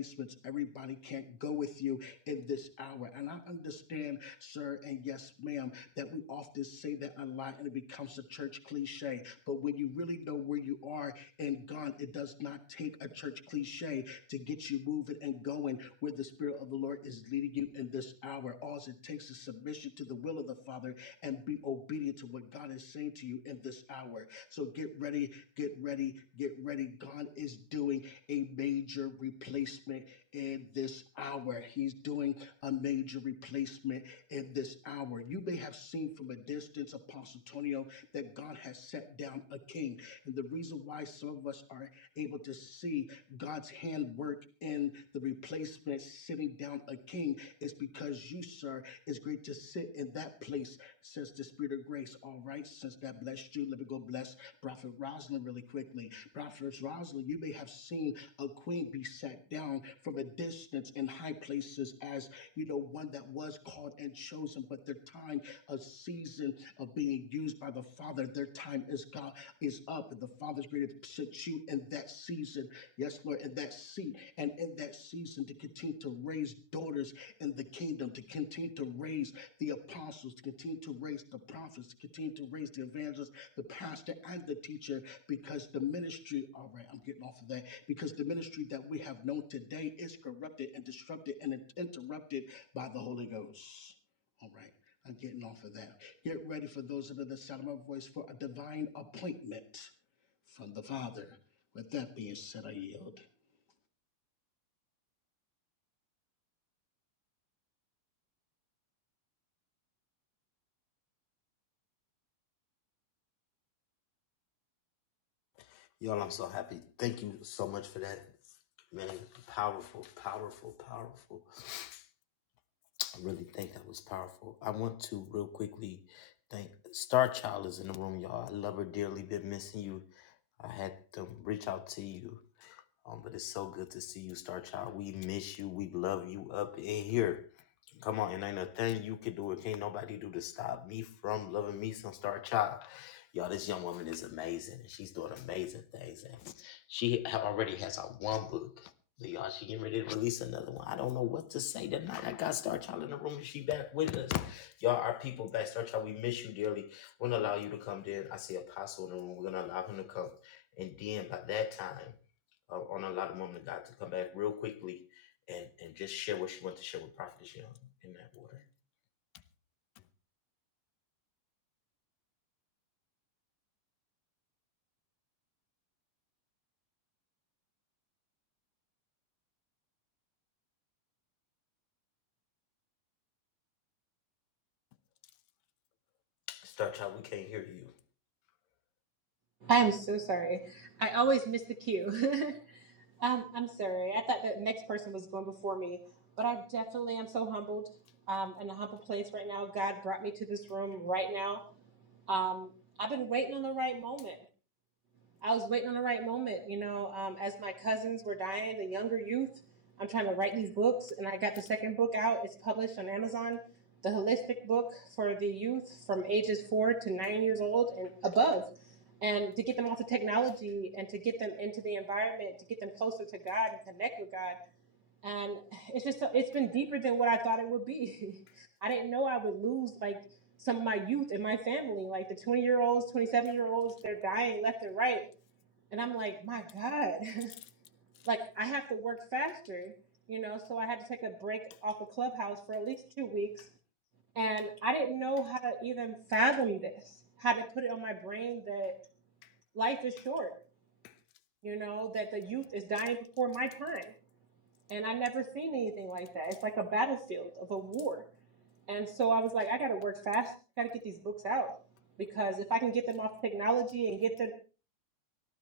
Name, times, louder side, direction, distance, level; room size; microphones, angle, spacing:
voice 1, 0.0-93.9 94.4-94.7 95.0-99.9 100.5-101.4 101.7-103.3, left 7 dB, 40° left, 1.6 m, -39 dB
voice 2, 115.7-118.3 118.9-122.0 123.0-130.3 130.6-137.5 137.9-148.9 149.2-162.2 162.7-167.7 168.0-168.6 186.5-187.9 251.0-251.1, left 12 dB, 85° left, 2.6 m, -37 dB
voice 3, 189.6-192.9 193.2-196.0 196.4-197.8 198.3-201.6 202.3-202.7 203.0-204.4 205.4-209.5 210.0-213.6 214.0-222.5 222.8-223.2 223.4-224.6 225.2-230.2 230.6-235.2 235.9-237.5 238.2-239.9 240.3-243.6 244.3-248.9 249.7-250.5 251.6-254.1 254.9-258.2 258.9-261.7 262.2-264.5, right 4 dB, 55° right, 1.2 m, -33 dB
23.5 x 16.5 x 3.1 m
omnidirectional pair, 3.9 m